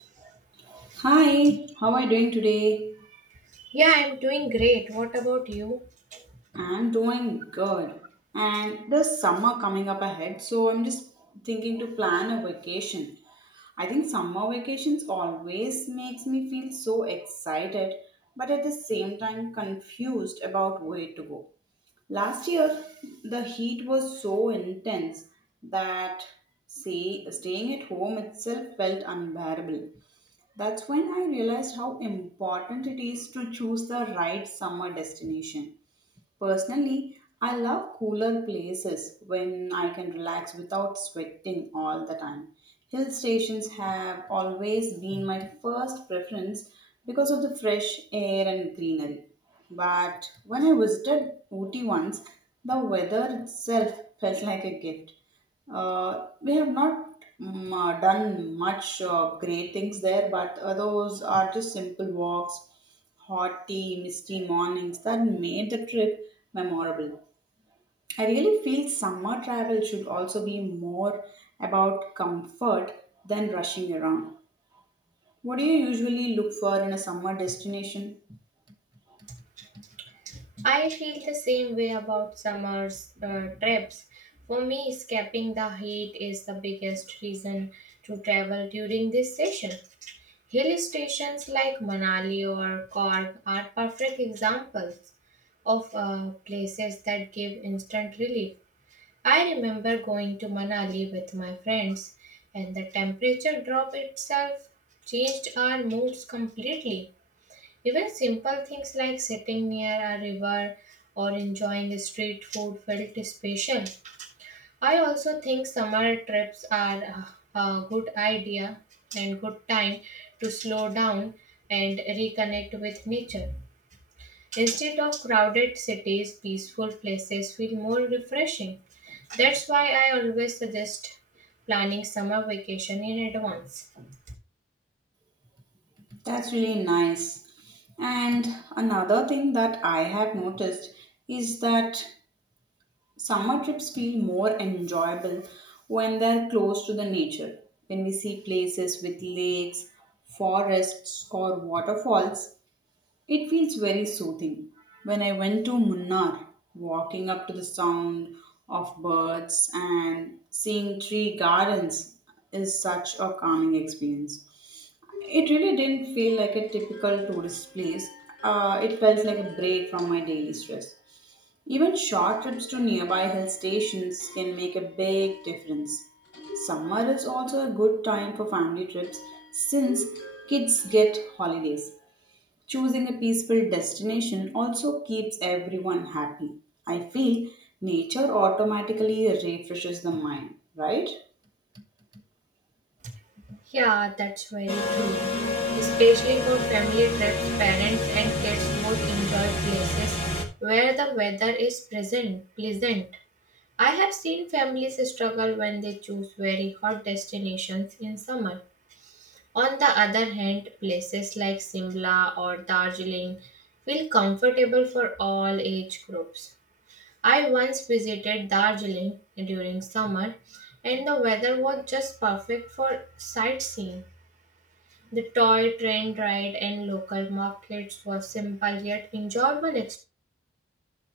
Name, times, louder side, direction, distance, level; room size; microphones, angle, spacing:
voice 1, 0.7-2.9 6.5-8.0 8.3-11.1 11.4-13.2 13.8-18.0 18.4-21.4 22.1-25.2 25.6-26.3 26.8-29.9 30.6-35.7 36.4-37.1 37.4-42.5 42.9-46.6 47.1-49.2 49.7-52.3 52.6-55.1 55.7-62.6 63.3-66.2 66.5-67.2 68.1-71.3 71.6-74.4 75.4-78.2 80.6-80.7 136.2-137.4 138.0-142.1 143.2-147.6 147.9-149.8 150.4-152.5 153.3-154.7 155.0-156.5 156.7-158.4 158.7-162.0 162.5-164.4 164.7-164.8 165.2-168.1 168.4-170.9 171.7-176.0 176.6-179.3 179.6-180.2 180.5-181.9 182.7-186.6 186.9-187.6 187.8-191.2 193.5-193.6, right 2 dB, 25° right, 1.2 m, -27 dB
voice 2, 3.5-5.8 79.6-79.7 80.3-84.2 84.5-90.1 90.5-95.0 95.6-98.5 99.2-102.1 102.5-104.5 105.1-107.0 107.5-107.6 107.8-110.7 111.2-118.8 119.1-121.3 121.7-123.5 124.2-128.8 129.0-131.1 131.7-134.1 193.7-195.3 195.8-203.1 203.8-208.6 209.2-213.5 213.9-216.5 216.9-224.0 225.1-230.0, right 3 dB, 40° right, 1.1 m, -27 dB
sound 1, 165.1-171.0 172.2-178.3 179.0-182.0, left 2 dB, 85° left, 5.9 m, -44 dB
sound 2, 194.7-200.4, left 2 dB, 35° left, 1.7 m, -28 dB
12.0 x 7.0 x 2.8 m
head